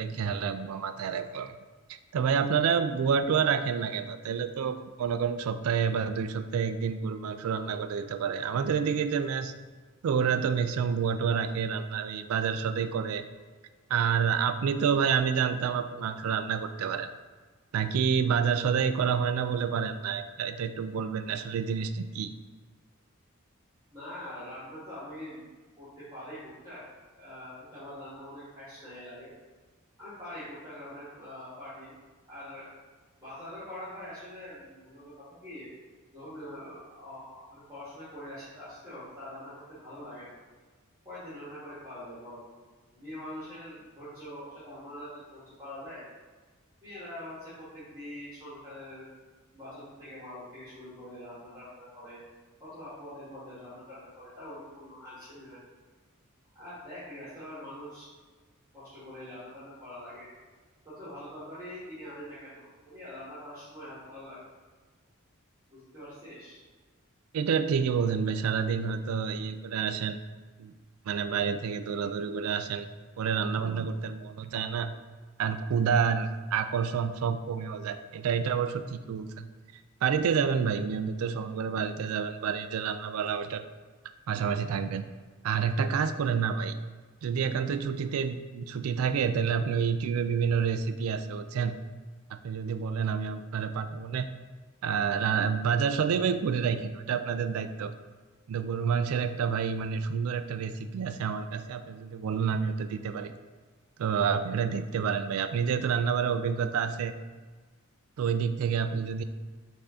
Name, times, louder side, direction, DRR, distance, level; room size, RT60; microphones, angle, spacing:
voice 1, 0.0-1.5 1.9-9.5 10.0-13.2 13.9-17.1 17.7-22.3 67.3-70.2 70.6-70.7 71.1-72.9 73.2-74.9 75.4-79.5 80.0-83.6 84.3-85.0 85.4-86.7 87.2-91.7 92.3-94.3 94.8-97.9 98.5-103.3 104.0-107.1 108.2-109.2, right 6 dB, 85° right, 11 dB, 0.3 m, -28 dB
voice 2, 23.9-25.5 25.8-26.8 27.1-29.3 30.0-32.0 32.3-32.7 33.2-35.7 36.1-40.4 41.0-42.4 42.9-46.0 46.8-49.0 49.5-52.2 52.6-55.6 56.5-58.1 58.7-60.3 60.8-64.5 65.7-66.6, left 1 dB, 15° right, -14 dB, 1.5 m, -44 dB
5.5 x 2.6 x 3.6 m, 1.4 s
head